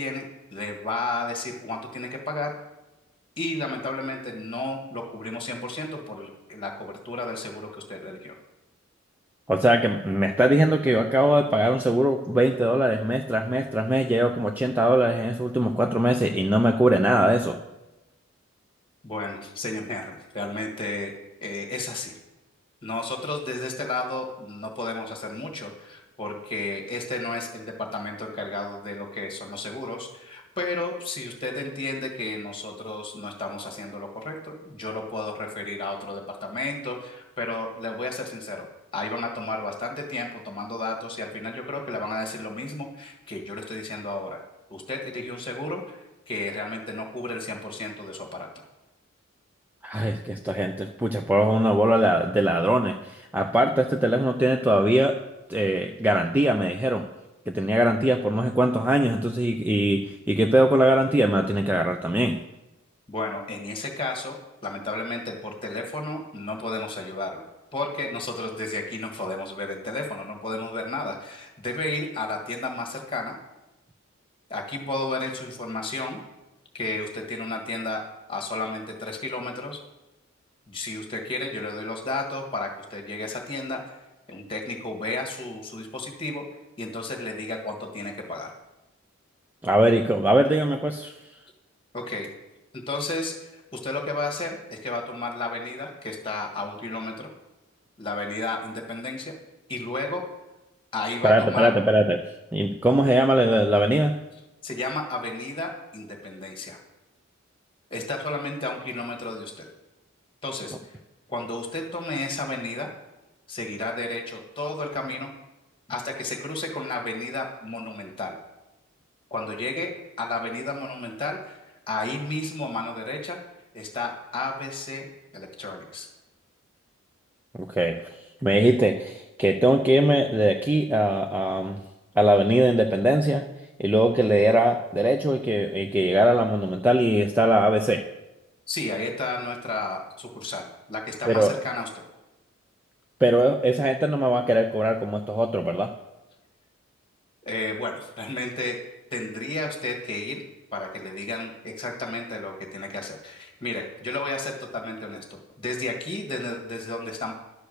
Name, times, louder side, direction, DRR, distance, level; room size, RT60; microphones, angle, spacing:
voice 1, 0.0-2.5 3.4-8.3 19.0-21.1 21.4-22.1 22.8-38.7 38.9-44.4 44.7-48.6 63.1-64.3 64.6-67.4 67.7-73.4 74.5-76.2 76.7-78.0 78.3-79.8 80.7-84.0 84.3-86.4 86.8-88.5 91.9-92.3 92.7-97.3 98.0-99.3 99.7-100.2 100.9-101.7 104.6-106.8 107.9-109.7 110.4-111.0 111.3-112.9 113.5-115.3 115.9-118.3 119.3-119.9 120.2-121.6 121.9-123.4 123.7-125.1 125.3-126.1 138.7-141.9 147.4-148.8 149.1-150.4 150.7-155.2 155.6-157.3, left 2 dB, 25° left, 2 dB, 1.5 m, -32 dB
voice 2, 9.5-17.6 49.8-55.2 55.5-57.1 57.5-62.4 89.6-91.1 101.2-104.2 127.6-128.0 128.4-131.8 132.2-133.5 133.8-138.1 141.3-141.5 143.2-145.9, right 1 dB, 10° right, 5 dB, 0.4 m, -21 dB
11.5 x 4.6 x 6.6 m, 1.0 s
head